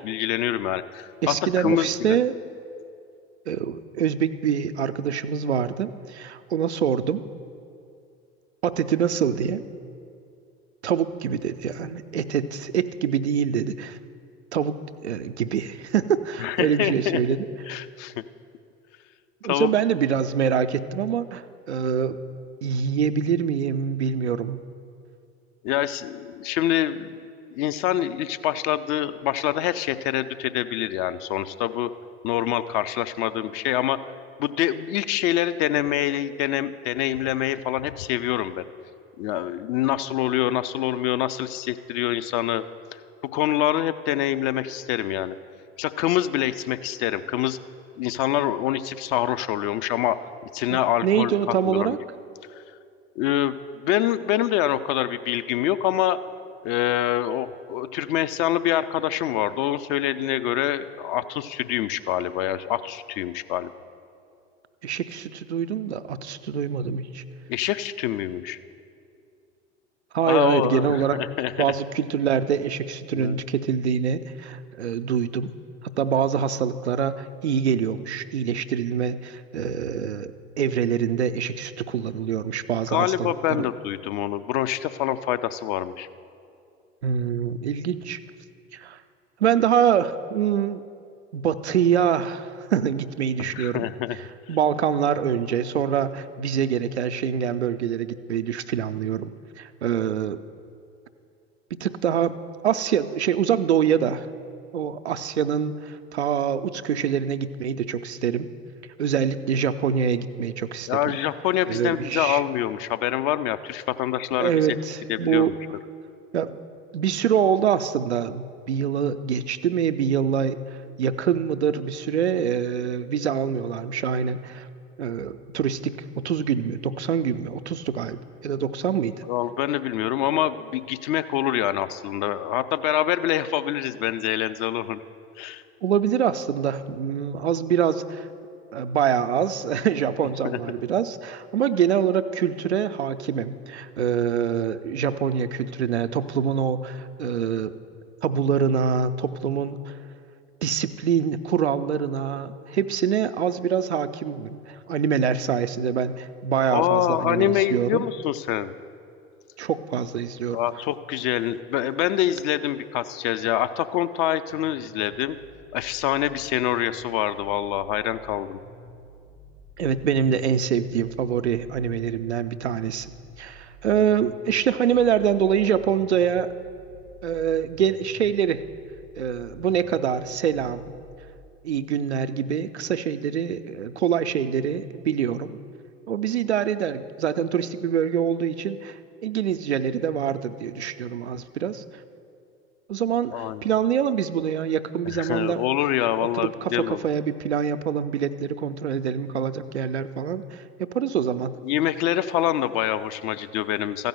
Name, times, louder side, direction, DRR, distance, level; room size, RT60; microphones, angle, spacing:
voice 1, 0.0-2.2 16.4-17.2 17.7-18.2 19.4-19.7 25.6-27.2 27.5-31.9 32.2-34.0 34.4-38.7 39.2-42.6 43.3-45.4 45.8-47.6 48.0-50.2 50.5-52.0 52.5-52.6 53.2-56.2 56.6-63.7 67.5-68.6 70.3-71.7 73.1-73.4 82.9-86.1 93.4-94.2 110.9-114.7 115.1-115.6 129.3-135.0 135.4-135.6 156.7-158.7 160.5-165.4 165.7-168.6 193.3-193.6 195.1-197.1 201.6-204.1, left 13 dB, 50° left, 13 dB, 0.5 m, -25 dB
voice 2, 1.2-2.3 3.5-7.2 8.6-9.6 10.8-14.0 14.5-17.4 19.4-21.4 21.7-22.2 22.6-24.6 50.7-52.0 64.8-67.2 70.1-71.2 71.6-75.5 75.8-83.7 87.0-88.2 88.7-89.0 89.4-90.8 91.3-93.9 94.5-100.4 101.8-102.3 102.6-104.3 104.7-108.5 109.0-111.2 111.7-112.4 114.4-115.5 116.3-116.6 116.9-124.7 125.0-129.2 135.8-138.3 138.7-147.7 148.2-150.0 150.6-158.1 159.6-160.6 169.8-173.1 173.4-176.5 177.2-178.6 179.2-180.9 181.6-185.6 186.1-191.8 192.9-195.6 196.4-201.5, right 8 dB, 80° right, 11 dB, 0.5 m, -25 dB
sound 1, 164.5-181.4, equal, 85° left, 2.0 m, -49 dB
14.5 x 5.2 x 7.7 m, 2.5 s
figure-of-eight pair, 70°, 33 cm